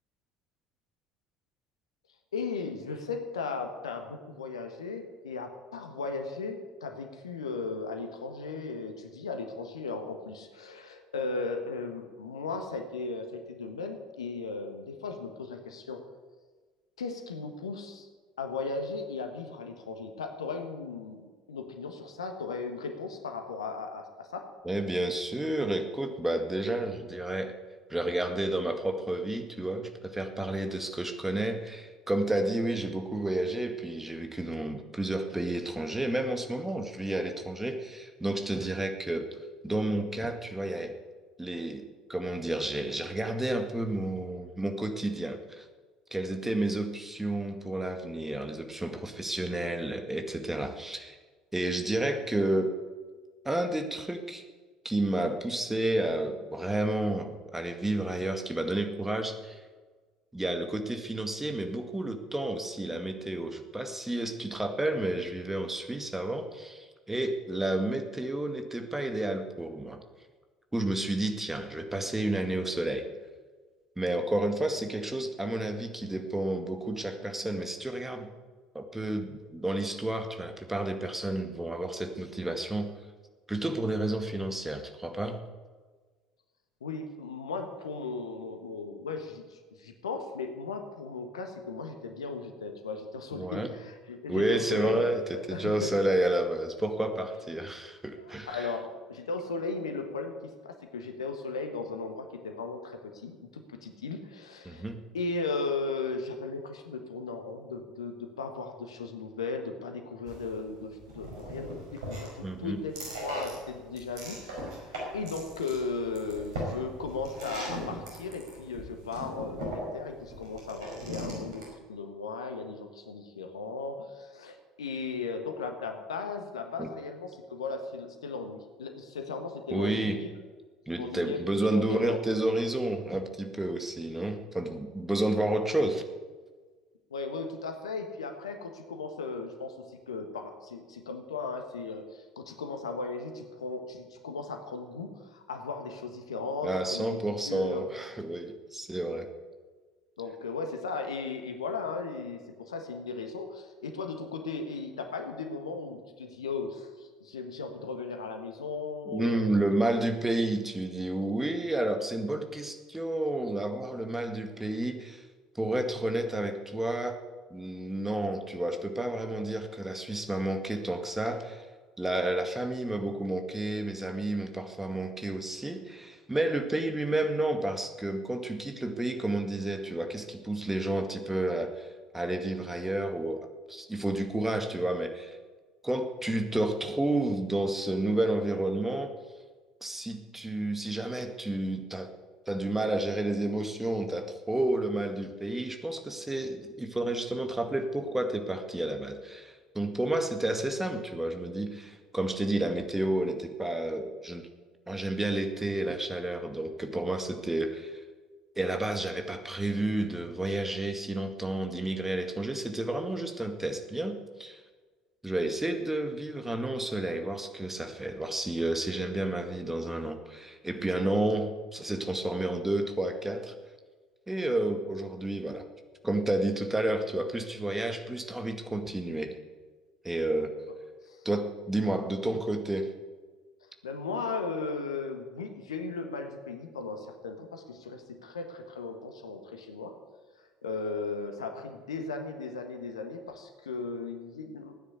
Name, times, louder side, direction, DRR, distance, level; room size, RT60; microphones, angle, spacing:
voice 1, 2.3-16.0 17.0-18.1 18.4-24.5 86.8-95.0 95.3-95.9 98.1-100.3 100.6-104.8 105.1-130.3 131.0-132.2 137.1-147.8 150.2-159.6 231.1-231.2 233.8-240.0 240.6-244.7, left 4 dB, 75° left, 6 dB, 1.5 m, -36 dB
voice 2, 24.6-27.5 27.9-39.3 39.6-40.9 41.4-45.7 46.1-51.2 51.5-52.7 53.4-54.4 54.8-59.6 60.3-70.0 70.7-73.1 74.0-78.3 78.7-82.9 83.5-85.4 93.4-93.7 94.3-95.2 95.5-98.7 104.7-105.0 112.4-112.8 126.8-126.9 129.7-130.2 130.9-136.0 146.6-149.3 159.0-165.2 165.6-167.2 167.5-171.7 172.0-181.9 182.1-185.4 185.8-189.1 189.8-192.1 192.5-204.5 204.9-208.0 208.6-214.6 215.2-223.5 224.3-225.6 226.0-229.3 230.0-230.5 231.2-232.9, right 1 dB, 10° right, 5 dB, 2.1 m, -31 dB
sound 1, 110.3-121.7, right 1 dB, 70° right, 5.0 m, -39 dB
16.0 x 9.9 x 8.2 m, 1.4 s
figure-of-eight pair, 60°, 3 cm